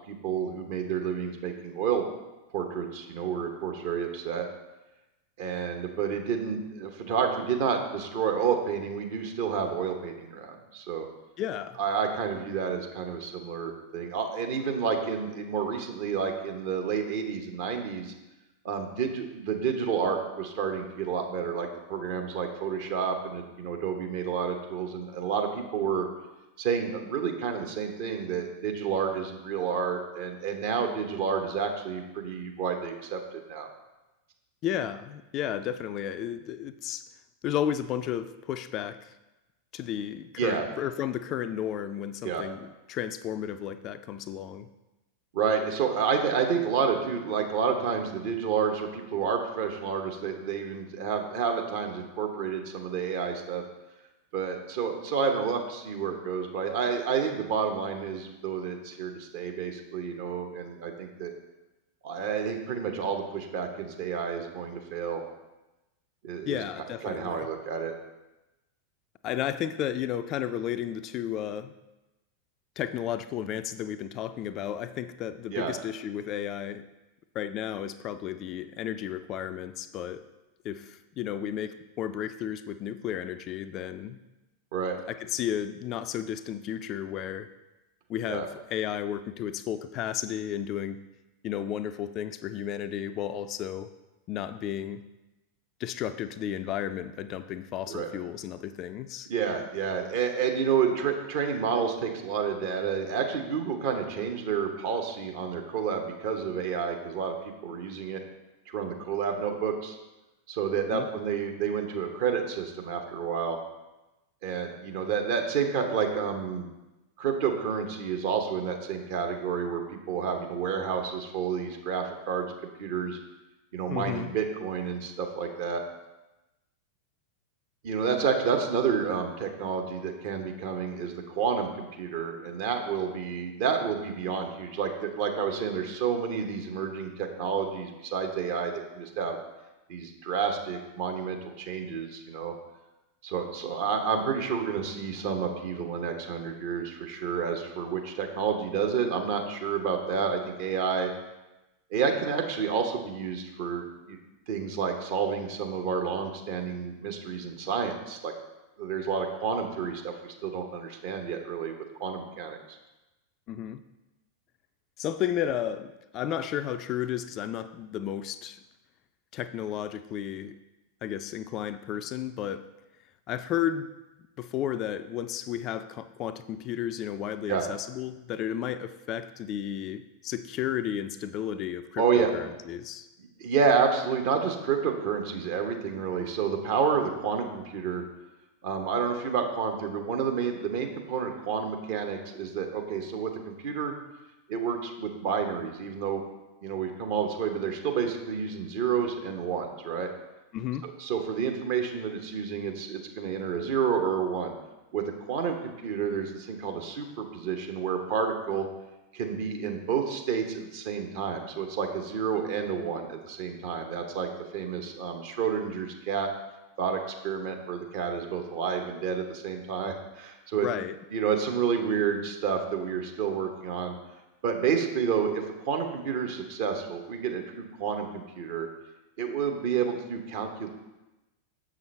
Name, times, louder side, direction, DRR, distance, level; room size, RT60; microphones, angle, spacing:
voice 1, 0.1-2.0 2.5-4.5 5.4-11.1 11.8-18.1 18.6-26.1 26.6-33.2 33.5-33.7 40.4-40.6 42.2-42.4 45.3-53.6 54.3-61.3 62.0-65.2 66.2-66.6 67.0-67.9 75.5-75.7 84.7-85.0 88.3-88.5 97.9-98.1 99.3-107.3 107.6-108.2 108.7-110.0 110.5-113.6 114.4-116.7 117.2-122.5 122.8-123.2 123.7-125.8 127.8-139.4 139.9-142.5 143.2-151.1 151.9-154.2 154.5-158.3 158.8-162.6 177.5-177.6 182.0-182.3 183.2-188.0 188.6-193.9 194.5-196.2 196.6-200.1 201.0-204.5 204.9-208.7 209.1-216.3 216.8-220.7 221.1-224.0 224.4-228.7 229.2-230.7, right 7 dB, 50° right, 4 dB, 0.9 m, -30 dB
voice 2, 11.4-11.8 34.6-37.1 37.4-39.1 39.7-44.7 66.5-67.5 69.2-71.7 72.8-76.9 77.3-80.3 80.6-84.2 85.1-87.5 88.1-91.0 91.4-93.9 94.3-95.0 95.8-99.3 110.9-111.1 123.9-124.3 163.5-163.8 165.0-168.6 169.3-170.5 171.0-172.7 173.3-173.9 174.4-183.1 200.5-200.9 220.6-221.0, left 10 dB, 35° left, 11 dB, 0.3 m, -33 dB
7.0 x 6.1 x 3.3 m, 1.0 s
figure-of-eight pair, 90°, 0 cm